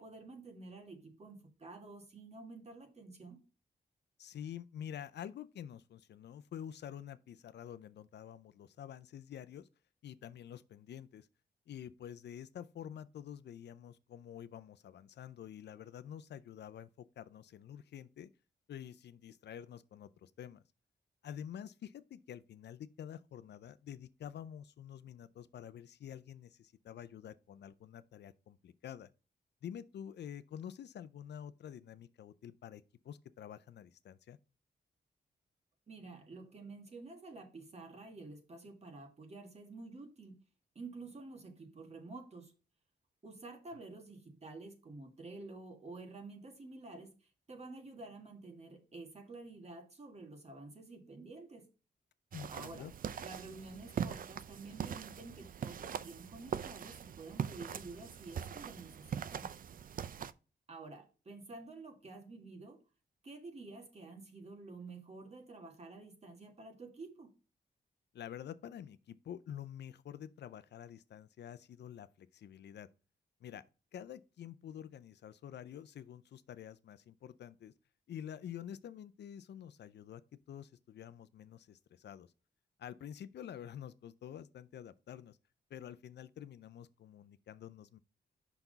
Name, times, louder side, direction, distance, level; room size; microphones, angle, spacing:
voice 1, 0.0-3.4 35.9-40.4 40.7-42.5 43.2-47.1 47.5-51.7 52.5-52.9 53.2-59.5 60.7-62.8 63.2-67.3, right 3 dB, 40° right, 1.7 m, -50 dB
voice 2, 4.2-9.7 10.0-11.3 11.7-18.3 18.7-20.6 21.2-29.1 29.6-34.4 52.3-52.9 68.1-72.9 73.4-73.6 73.9-77.7 78.1-80.2 80.5-82.3 82.8-85.4 85.7-88.0, left 9 dB, 75° left, 0.5 m, -48 dB
sound 1, 52.3-60.3, right 8 dB, 55° right, 0.4 m, -42 dB
5.9 x 5.9 x 3.9 m
wide cardioid pair, 115°, 18 cm